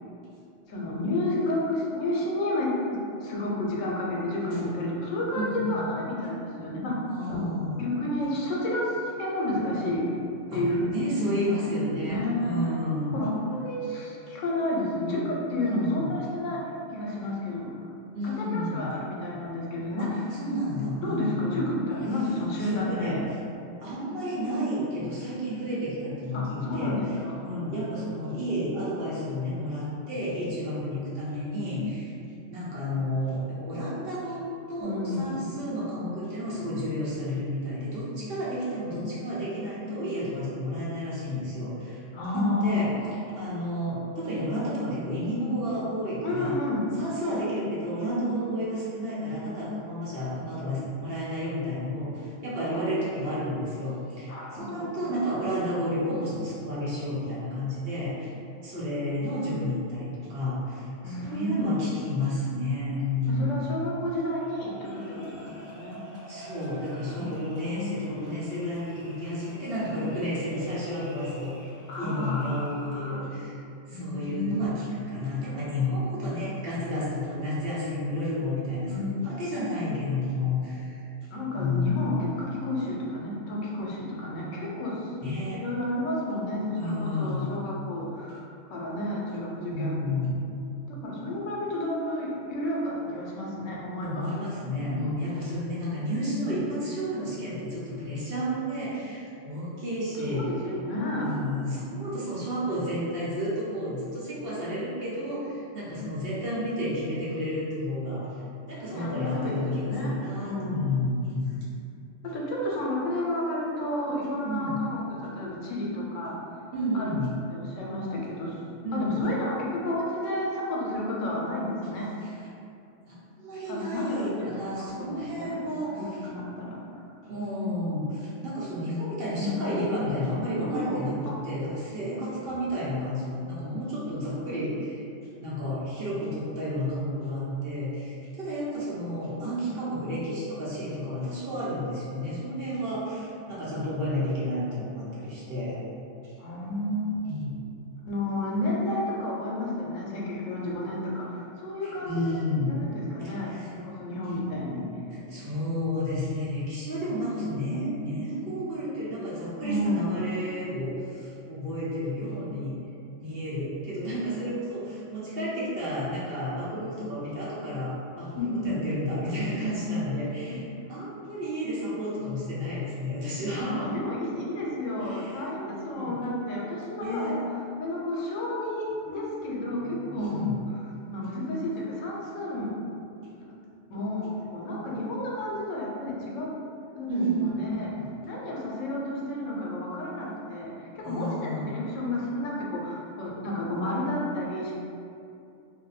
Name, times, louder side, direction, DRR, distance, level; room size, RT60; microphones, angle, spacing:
voice 1, 0.7-6.9 7.3-7.4 7.8-10.0 10.5-10.9 12.1-12.5 13.1-16.6 16.9-17.7 18.2-20.2 21.0-23.2 26.3-27.3 34.8-35.4 42.1-43.1 46.2-46.9 52.6-52.8 54.3-55.0 61.0-61.7 63.3-66.0 67.2-68.0 71.9-73.2 73.9-74.6 78.9-79.1 81.3-90.2 90.9-94.3 95.0-95.2 100.2-101.4 108.9-111.0 112.2-116.4 116.9-117.1 117.5-118.6 118.9-122.1 123.7-125.6 126.0-126.8 129.4-129.8 130.6-131.3 132.0-132.4 146.4-147.2 148.0-152.3 152.8-154.9 159.6-160.2 168.3-168.8 171.0-171.1 173.6-177.4 177.8-180.4 181.1-182.8 183.4-183.5 183.9-186.5 186.9-187.9 188.2-194.7, left 1 dB, 85° left, -3 dB, 1.0 m, -31 dB
voice 2, 5.3-5.9 7.1-7.8 10.5-13.1 15.6-16.1 18.1-18.9 20.0-20.1 20.4-21.7 22.6-23.4 23.8-27.0 27.4-32.1 32.5-34.4 34.7-42.0 42.3-42.9 43.4-46.6 47.0-58.4 58.6-63.6 66.3-71.6 72.0-73.6 73.9-81.0 81.5-82.1 85.2-85.6 86.8-87.6 89.7-90.3 94.0-100.5 101.2-108.3 108.7-111.5 114.4-114.8 116.7-117.3 118.8-119.2 122.2-122.4 123.1-126.0 127.3-135.1 135.4-145.8 147.2-147.5 151.8-152.9 153.2-153.7 155.1-162.7 163.2-168.3 168.6-170.6 170.9-173.9 175.0-175.3 175.6-176.2 177.0-177.4 180.1-180.6 187.1-188.1 191.0-191.8, left 1 dB, 55° right, -8 dB, 0.8 m, -31 dB
sound 1, 64.1-73.0, equal, 75° right, 1.3 m, -49 dB
2.5 x 2.1 x 3.9 m, 2.6 s
omnidirectional pair, 1.3 m